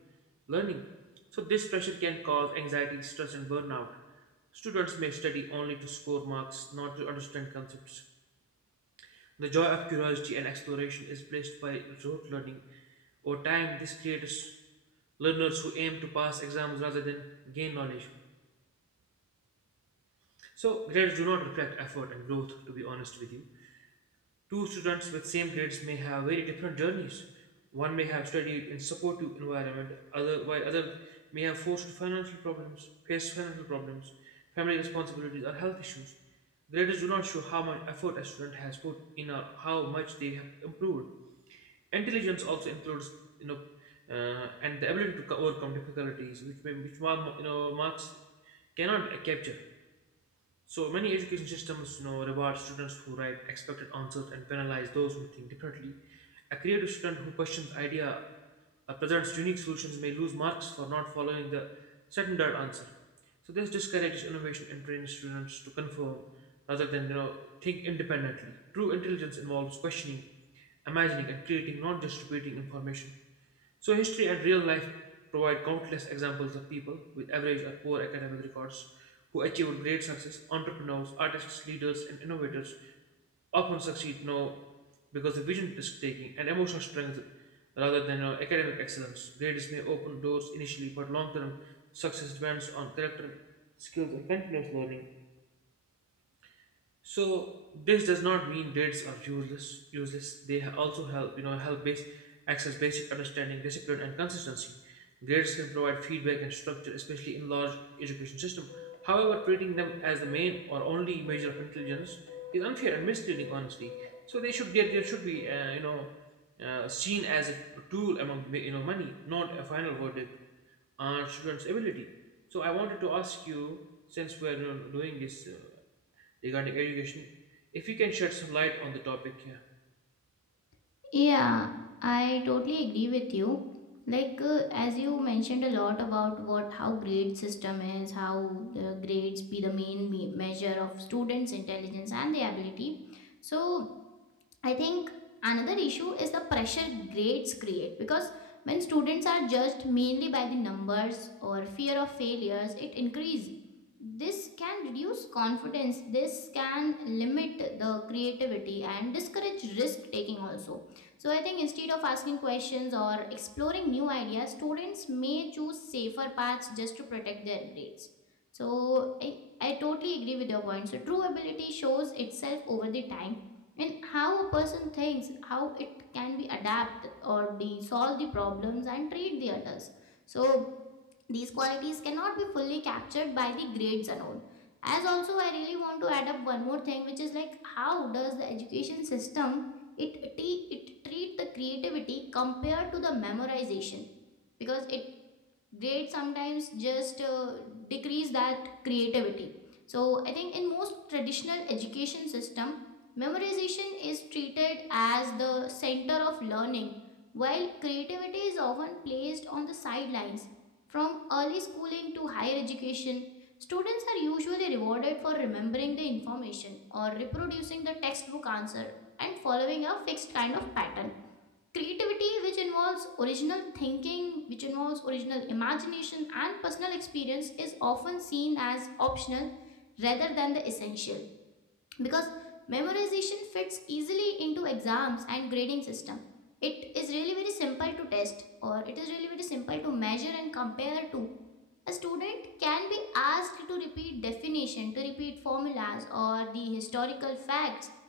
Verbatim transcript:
learning. So this pressure can cause anxiety, stress, and burnout. Students may study only to score marks, not to understand concepts. The joy of curiosity and exploration is placed by rote learning. Over time, this creates learners who aim to pass exams rather than gain knowledge. So grades do not reflect effort and growth, to be honest with you. Two students with same grades may have very different journeys. One may have studied in supportive environment, other while other may have forced financial problems, faced financial problems, family responsibilities, or health issues. Grades do not show how much effort a student has put in or how much they have improved. Intelligence also includes, you know, uh, and the ability to co- overcome difficulties, which may, which mar- you know marks cannot uh, capture. So many education systems, you know, reward students who write expected answers and penalize those who think differently. A creative student who questions idea or presents unique solutions may lose marks for not following the standard answer. So this discourages innovation and trains students to conform rather than, you know, think independently. True intelligence involves questioning, imagining, and creating, not just repeating information. So history and real life provide countless examples of people with average or poor academic records who achieved great success. Entrepreneurs, artists, leaders, and innovators often succeed no because of vision, risk taking, and emotional strength rather than uh, academic excellence. Grades may open doors initially, but long term success depends on character, skills, and continuous learning. So this does not mean grades are useless. Useless. They ha- also help, you know, help base access basic understanding, discipline, and consistency. Grades can provide feedback and structure, especially in large education system. However, treating them as the main or only measure of intelligence is unfair and misleading, honestly. So they should get there should be, uh, you know, uh, seen as a tool among ma- you know money, not a final verdict on students' ability. So I wanted to ask you, since we're, you know, doing this uh, regarding education, if you can shed some light on the topic here. Yeah, I totally agree with you. Like uh, as you mentioned a lot about what how grade system is, how the grades be the main me- measure of students' intelligence and their ability. So I think another issue is the pressure grades create, because when students are judged mainly by the numbers or fear of failures, it increase. This can reduce confidence, this can limit the creativity and discourage risk taking also. So I think instead of asking questions or exploring new ideas, students may choose safer paths just to protect their grades. So I, I totally agree with your point. So true ability shows itself over the time and how a person thinks, how it can be adapt or the solve the problems and treat the others. So these qualities cannot be fully captured by the grades alone. As also, I really want to add up one more thing, which is like how does the education system it te- it treat the creativity compared to the memorization, because it grades sometimes just uh, decrease that creativity. So I think in most traditional education system, memorization is treated as the center of learning, while creativity is often placed on the sidelines. From early schooling to higher education, students are usually rewarded for remembering the information or reproducing the textbook answer and following a fixed kind of pattern. Creativity, which involves original thinking, which involves original imagination and personal experience, is often seen as optional rather than the essential, because memorization fits easily into exams and grading system. It is really very simple to test, or it is really very simple to measure and compare to. A student can be asked to repeat definition, to repeat formulas or the historical facts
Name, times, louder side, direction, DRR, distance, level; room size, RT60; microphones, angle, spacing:
voice 1, 0.5-0.8 1.3-3.9 4.5-8.0 9.0-12.9 13.2-14.5 15.2-18.1 20.6-23.7 24.5-27.4 27.7-36.1 36.7-41.0 41.5-43.1 43.4-48.1 48.5-49.6 50.7-58.2 59.0-61.6 62.1-62.9 63.5-66.2 66.7-70.2 70.6-73.1 73.8-74.9 75.3-82.9 83.5-84.5 85.1-87.2 87.8-93.3 93.8-95.0 97.0-97.5 97.7-112.2 112.5-116.1 116.6-117.6 117.9-120.3 121.0-122.1 122.5-123.8 124.1-125.7 126.4-127.3 127.7-129.6, right 5 dB, 75° right, 6 dB, 0.5 m, -33 dB
sound 1, 108.7-115.6, left 11 dB, 70° left, 1.2 m, -44 dB
voice 2, 131.1-131.7 132.0-133.6 134.0-143.9 144.6-145.0 145.4-153.5 154.0-168.1 168.6-169.3 169.6-173.4 173.8-175.9 176.1-176.9 177.2-179.9 180.3-180.6 181.3-184.4 184.8-189.6 190.0-190.1 190.4-190.8 191.0-194.0 194.6-195.0 195.7-198.6 198.8-199.5 199.9-202.8 203.2-206.9 207.3-210.4 210.9-213.2 213.7-218.9 219.2-221.1 221.7-229.5 230.0-231.2 232.0-232.3 232.7-236.2 236.6-238.3 238.6-241.3 241.9-247.9, left 3 dB, 85° left, 8 dB, 0.7 m, -32 dB
15.0 x 5.7 x 3.3 m, 1.2 s
head